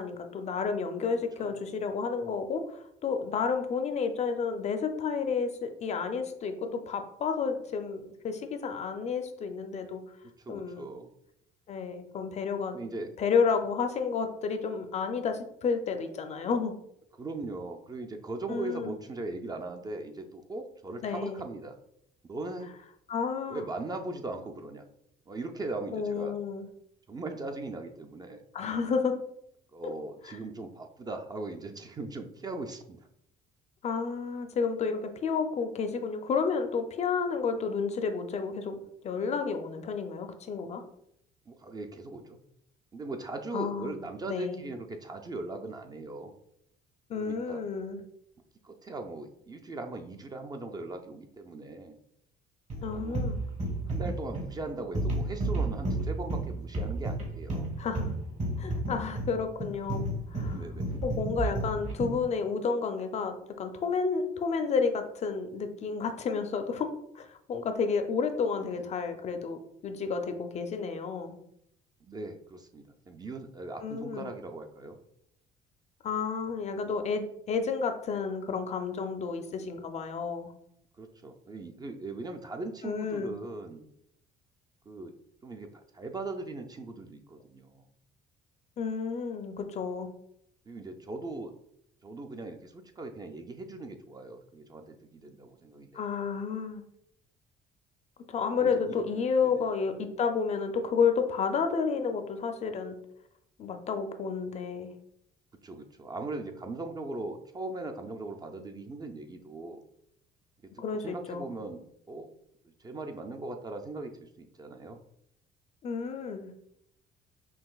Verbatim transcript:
하니까 또 나름 연결시켜 주시려고 하는 거고 또 나름 본인의 입장에서는 내 스타일이 스 이 아닐 수도 있고 또 바빠서 지금 그 시기상 아닐 수도 있는데도 그쵸, 좀 그쵸. 예 그런 배려가 근데 이제 배려라고 하신 것들이 좀 아니다 싶을 때도 있잖아요. 그럼요. 그리고 이제 그 정도에서 음. 멈추면 제가 얘기를 안 하는데 이제 또 꼭 저를 네. 타박합니다. "너는 왜 아. 만나 보지도 않고 그러냐." 막 이렇게 나오면 이제 제가 어. 정말 짜증이 나기 때문에 어 "지금 좀 바쁘다." 하고 이제 지금 좀 피하고 있습니다. 아 지금 또 이렇게 피하고 계시군요. 그러면 또 피하는 걸 또 눈치를 못 채고 계속 연락이 오는 편인가요? 그 친구가? 뭐 가 예 계속 오죠. 근데 뭐 자주 을 아 남자들끼리는 네. 그렇게 자주 연락은 안 해요. 그러니까 음. 뭐 기껏해야 뭐 일 주일에 한 번, 이 주일에 한 번 정도 연락이 오기 때문에 뭐 아. 한 달 동안 무시한다고 해도 뭐 횟수로는 한 두세 번밖에 무시하는 게 아니에요. 아 그렇군요. 네네. 어 뭔가 약간 두 분의 우정 관계가 약간 톰 앤 톰 앤 제리 같은 느낌 같으면서도 뭔가 되게 오랫동안 되게 잘 그래도 유지가 되고 계시네요. 네 그렇습니다. 그냥 미운 아 아픈 음. 손가락이라고 할까요? 아 약간 또 애 애증 같은 그런 감정도 있으신가 봐요. 그렇죠. 이 그 예 왜냐면 다른 음. 친구들은 그 좀 이렇게 바 잘 받아들이는 친구들도 있거든요. 음 그쵸. 그리고 이제 저도 저도 그냥 이렇게 솔직하게 그냥 얘기해 주는 게 좋아요. 그게 저한테 득이 된다고 생각이 되면. 아. 그쵸. 근데 이제 아무래도 또 이 이유가 네네. 이 있다 보면은 또 그걸 또 받아들이는 것도 사실은 맞다고 보는데 그쵸, 그쵸. 아무래도 이제 감성적으로 처음에는 감정적으로 받아들이기 힘든 얘기도 이렇게 듣고 그럴 수 생각해 있죠. 보면 '어 제 말이 맞는 것 같다.'라는 생각이 들 수 있잖아요. 음.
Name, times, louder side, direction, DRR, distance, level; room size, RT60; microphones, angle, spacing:
voice 1, 0.0-10.0 10.5-10.8 11.7-12.8 13.2-16.7 18.5-19.0 21.0-21.4 23.1-23.6 25.9-26.7 28.5-29.2 29.8-29.9 30.2-30.4 33.8-38.8 39.0-40.8 43.5-44.6 47.1-48.0 52.8-53.4 57.8-58.1 58.6-60.6 61.0-71.4 73.8-74.3 76.0-80.5 82.8-83.3 88.8-90.1 95.9-96.8 98.3-103.0 103.6-104.9 110.8-111.5 115.8-116.5, left 5 dB, 40° left, 7 dB, 0.5 m, -31 dB
voice 2, 10.4-11.1 12.7-13.1 17.2-21.8 22.2-22.7 23.5-24.8 25.3-26.3 27.1-28.4 29.7-33.0 41.5-42.4 42.9-46.3 47.2-47.6 48.6-52.0 52.8-53.2 53.9-57.7 60.4-61.0 68.8-68.9 72.0-75.0 81.0-83.9 84.9-85.1 85.4-87.8 90.7-91.5 92.0-96.0 98.6-99.0 99.4-99.6 105.6-109.8 110.8-112.3 112.8-115.0, right 2 dB, 25° right, 5 dB, 0.4 m, -39 dB
sound 1, 52.7-62.3, right 2 dB, 45° right, 1.2 m, -32 dB
5.7 x 2.5 x 2.3 m, 0.74 s
cardioid pair, 110°, 17 cm